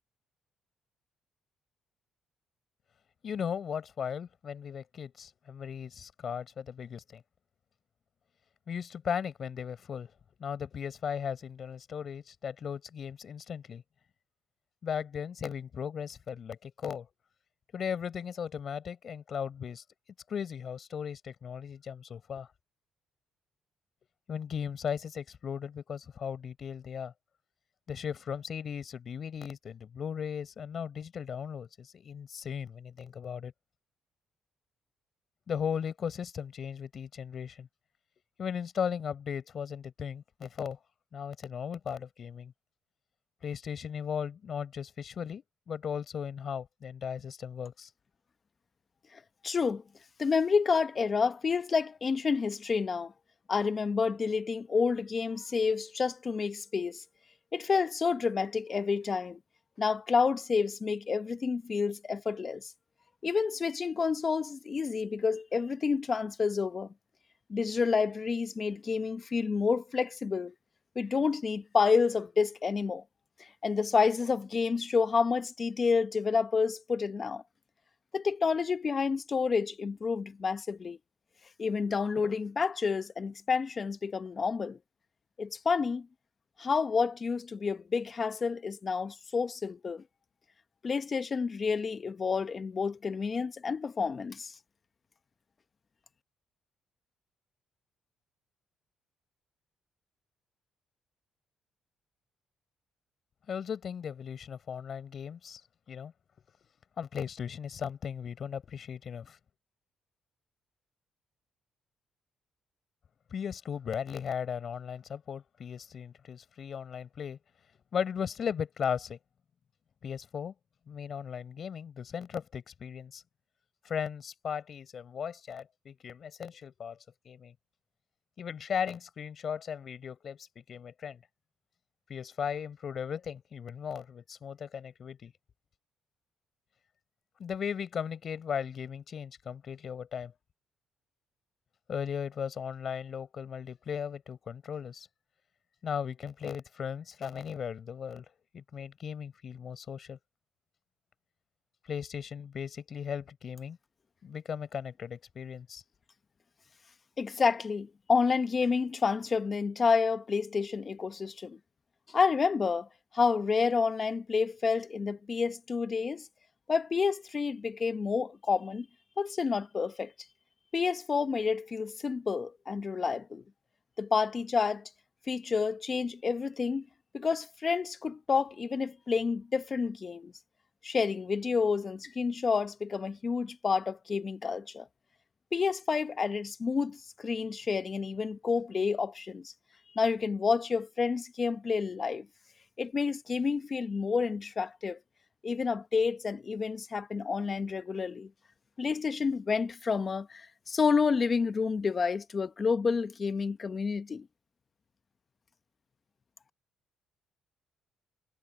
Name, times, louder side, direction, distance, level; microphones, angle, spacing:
voice 1, 3.2-7.2 8.7-10.1 10.4-13.8 14.8-17.1 17.7-19.8 20.3-22.5 24.3-27.1 27.9-33.5 35.5-37.7 38.4-40.8 41.1-42.5 43.4-47.9 103.5-105.6 105.9-106.1 107.0-109.4 113.3-117.4 117.9-119.2 120.0-120.5 120.9-123.2 123.8-127.0 127.2-127.5 128.4-131.2 132.1-135.3 137.4-140.3 141.9-145.1 145.8-148.3 148.5-150.2 151.9-153.8 154.2-155.8, left 7 dB, 55° left, 5.6 m, -37 dB
voice 2, 49.1-49.8 50.2-53.1 53.5-57.0 57.5-59.4 59.8-62.7 63.2-66.9 67.5-70.5 71.0-73.0 73.6-77.4 78.1-81.0 81.6-84.8 85.4-86.1 86.6-90.0 90.8-94.5 157.2-161.6 162.1-162.9 163.1-166.3 166.7-168.9 169.2-170.1 170.7-173.4 174.0-174.8 175.3-176.9 177.1-180.3 180.8-184.9 185.5-189.5 189.9-192.3 192.8-195.0 195.4-198.3 198.8-204.3, left 5 dB, 40° left, 0.9 m, -29 dB
cardioid pair, 90°, 0 cm